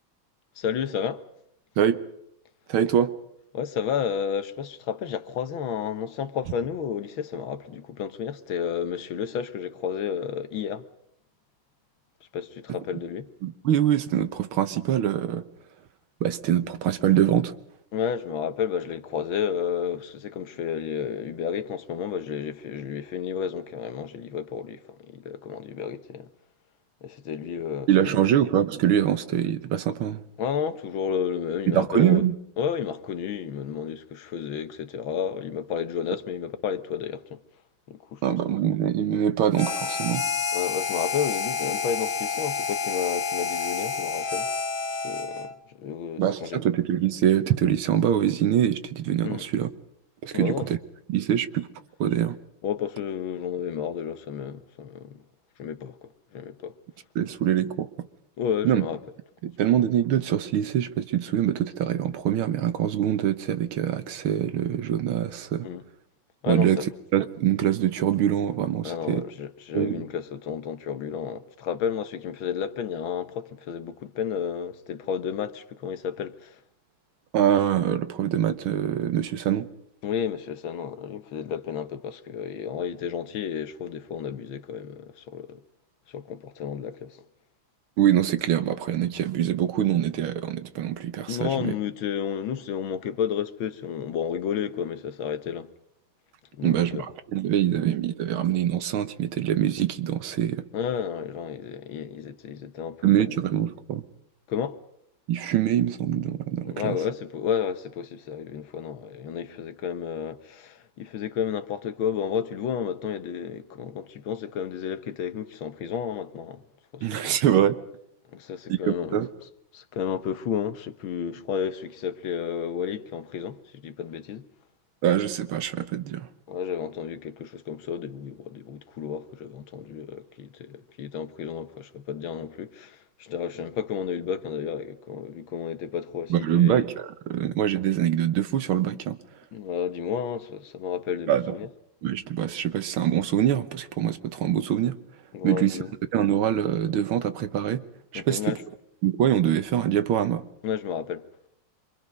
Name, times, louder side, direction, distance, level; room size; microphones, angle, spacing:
voice 1, 0.6-1.2 3.5-10.9 12.3-13.3 17.9-26.3 27.0-28.3 30.4-32.3 32.6-37.4 37.9-38.4 40.5-44.5 45.0-46.6 49.2-49.4 50.3-50.7 52.6-55.2 55.6-56.0 56.3-56.8 58.4-59.0 65.6-65.8 66.4-66.9 68.8-76.6 80.0-85.6 86.1-87.2 91.3-95.7 96.5-97.1 100.7-103.4 104.5-104.8 106.7-116.6 116.9-117.4 118.3-119.2 119.7-124.5 126.5-136.8 139.5-141.7 145.3-145.9 148.1-148.6 150.6-151.3, left 8 dB, 80° left, 1.8 m, -31 dB
voice 2, 2.7-3.1 12.7-12.8 13.4-15.5 16.2-17.5 27.9-30.2 31.7-32.4 38.2-40.2 46.2-49.7 50.2-50.8 51.1-51.7 52.0-52.4 57.2-58.1 58.6-58.9 59.4-65.7 66.5-66.8 67.1-69.2 69.7-70.0 77.3-79.7 88.0-91.7 96.6-100.7 103.0-104.0 105.3-107.0 117.0-117.8 118.7-119.3 125.0-126.3 136.3-139.2 141.3-141.5 142.0-145.0 145.4-145.8 146.1-147.8 148.1-148.6 149.0-150.4, right 10 dB, 85° right, 1.9 m, -24 dB
Harmonica, 39.5-45.6, left 5 dB, 45° left, 0.6 m, -29 dB
27.0 x 24.0 x 5.3 m
omnidirectional pair, 2.2 m